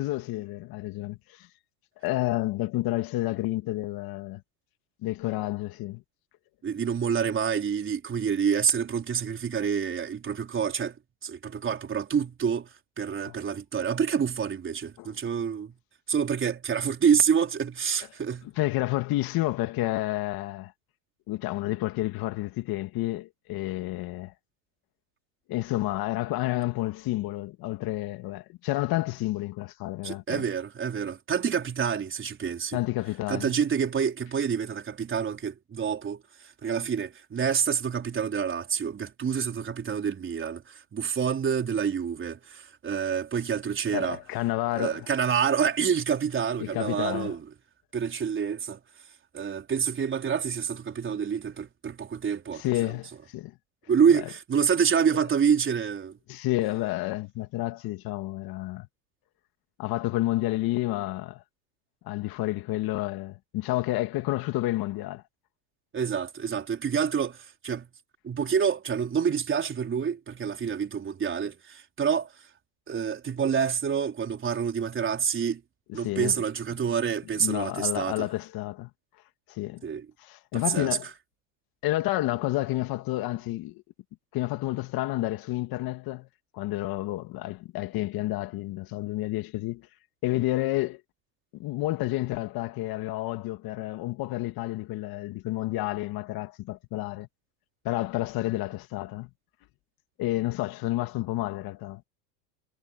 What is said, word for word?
Sì, è vero, hai ragione. Eh, dal punto di vista della grinta, del, del coraggio, sì. Di di non mollare mai, di di come dire, di essere pronti a sacrificare il proprio cor cioè, s il proprio corpo, però tutto per per la vittoria. Ma perché Buffon invece? Non c'avevo solo perché che era fortissimo? Cioè Perché era fortissimo, perché lui cioè, uno dei portieri più forti di tutti i tempi e, e insomma era, era un po' il simbolo, oltre, vabbè, c'erano tanti simboli in quella squadra in C è realtà, vero, è vero. Tanti capitani, se ci pensi. tanti Tanta capitani. gente che poi che poi è diventata capitano anche dopo, perché alla fine Nesta è stato capitano della Lazio, Gattuso è stato capitano del Milan, Buffon della Juve, eh, poi chi altro c'era? Vabbè, Cannavaro, Eh, Cannavaro, eh, il capitano, il capitano. Cannavaro per eccellenza. Eh, penso che Materazzi sia stato capitano dell'Inter per, per poco tempo, anche se Sì, non so. sì. Lui, Vabbè, nonostante ce l'abbia fatta vincere, sì, vabbè, Materazzi, diciamo, era- ha fatto quel mondiale lì, ma al di fuori di quello, eh, diciamo che è, è conosciuto per il mondiale. esatto, esatto. E più che altro, cioè, un pochino, cioè, non, non mi dispiace per lui, perché alla fine ha vinto un mondiale, però, eh, tipo all'estero, quando parlano di Materazzi, non Sì, pensano al giocatore, pensano alla no, alla, alla testata. testata. Sì. Sì, Infatti, pazzesco. la- in realtà una cosa che mi ha fatto, anzi, che mi ha fatto molto strano è andare su internet, quando ero boh, ai, ai tempi andati, non so, duemiladieci così, e vedere molta gente in realtà che aveva odio per, un po' per l'Italia di quel, di quel mondiale, Materazzi in particolare, per, la per la storia della testata. E non so, ci sono rimasto un po' male in realtà.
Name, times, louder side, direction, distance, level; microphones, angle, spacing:
voice 1, 0.0-1.5 2.0-4.4 5.0-6.0 13.3-13.4 15.0-15.1 18.6-20.7 21.3-24.3 25.5-30.4 32.7-33.5 43.9-45.1 46.6-47.4 52.5-53.5 54.1-54.2 56.3-58.9 59.8-61.4 62.0-65.2 75.9-76.4 77.4-78.9 79.5-79.8 80.2-81.1 81.8-83.8 84.3-86.3 86.5-89.9 90.2-91.0 91.6-97.3 97.8-99.3 100.2-102.0, left 17 dB, 45° left, 2.3 m, -30 dB
voice 2, 6.6-11.0 11.2-12.7 13.0-15.7 16.1-18.5 30.0-32.8 33.3-36.2 36.6-44.2 44.8-47.5 47.9-48.8 49.3-52.6 53.9-56.2 65.9-67.9 68.2-72.3 72.9-75.6 75.9-78.3 79.8-80.1 80.5-80.9, right 7 dB, 25° right, 4.3 m, -27 dB
supercardioid pair, 120°, 50 cm